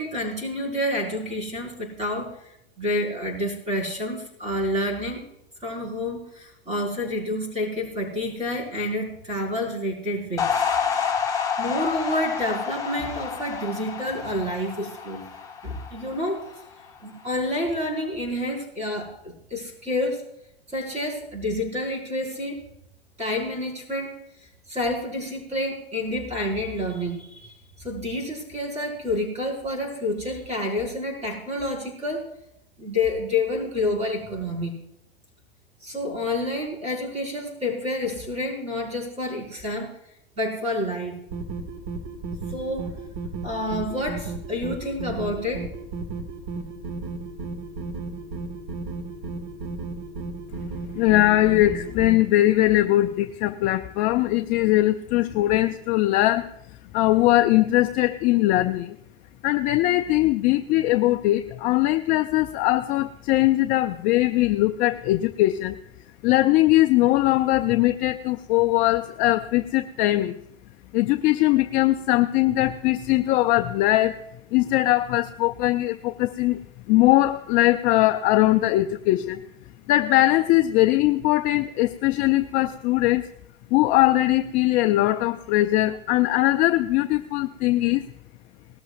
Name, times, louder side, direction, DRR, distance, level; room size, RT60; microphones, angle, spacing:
voice 1, 0.0-2.4 2.8-5.2 5.6-10.5 11.6-15.2 15.6-16.5 17.0-20.2 20.7-22.6 23.2-24.2 24.7-32.3 32.8-34.8 35.8-39.9 40.4-41.2 42.5-42.9 43.4-45.7, left 1 dB, 20° right, -1 dB, 5.7 m, -28 dB
sound 1, 10.4-16.9, left 7 dB, 10° left, 3.1 m, -29 dB
sound 2, 41.3-52.2, right 3 dB, 50° right, 1.9 m, -34 dB
voice 2, 51.0-56.5 56.9-59.0 59.4-65.8 66.2-70.4 70.9-74.2 74.5-76.6 76.9-79.4 79.9-83.3 83.7-88.1, left 16 dB, 30° left, 8 dB, 0.4 m, -21 dB
19.5 x 13.0 x 2.5 m, 0.79 s
hypercardioid pair, 105°, 30 cm